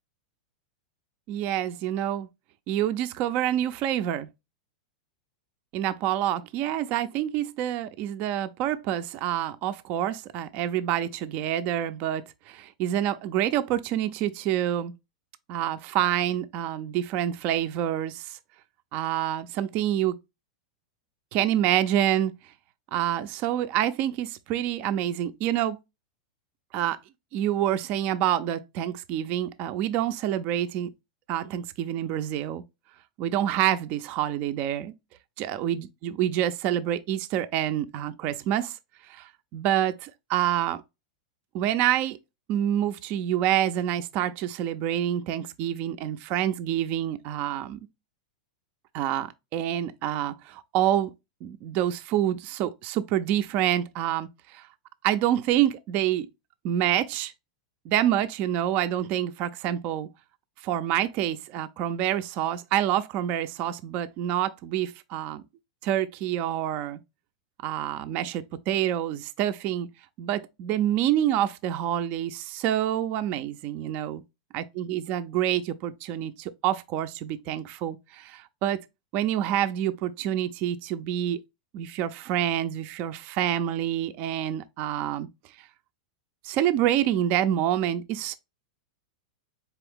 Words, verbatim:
Yes, you know, you discover a new flavor in a Pollock. Yes, I think is the is the purpose. Uh, of course, uh, everybody together, but it's an, a great opportunity to uh, find um, different flavors, uh, something you can imagine. Uh, so I think it's pretty amazing. You know, uh, you were saying about the Thanksgiving. Uh, we don't celebrate in- uh, Thanksgiving in Brazil. We don't have this holiday there. Ju- We j- we just celebrate Easter and uh, Christmas. But uh, when I moved to U S and I start to celebrating Thanksgiving and Friendsgiving, um, uh, and uh, all those foods so super different. Um, I don't think they match that much, you know. I don't think, for example, for my taste, uh, cranberry sauce. I love cranberry sauce, but not with uh, turkey or uh, mashed potatoes, stuffing. But the meaning of the holiday is so amazing, you know. I think it's a great opportunity to, of course, to be thankful, but when you have the opportunity to be with your friends, with your family, and um, celebrating that moment is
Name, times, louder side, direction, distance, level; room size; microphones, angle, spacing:
voice 1, 1.3-2.3 2.7-4.3 5.7-14.9 15.5-18.4 18.9-20.2 21.3-22.3 22.9-25.8 26.7-27.0 27.3-30.9 31.3-32.6 33.2-34.9 35.4-38.8 39.0-40.8 41.5-42.2 42.5-47.8 48.9-51.1 51.4-54.7 55.0-56.3 56.6-57.3 57.9-60.1 60.6-65.4 65.8-67.0 67.6-69.9 70.2-74.2 74.5-78.8 79.1-81.4 81.7-85.3 85.6-85.7 86.4-88.4, right 11 dB, 45° right, 0.4 m, -27 dB
4.2 x 3.4 x 3.5 m
hypercardioid pair, 125°, 4 cm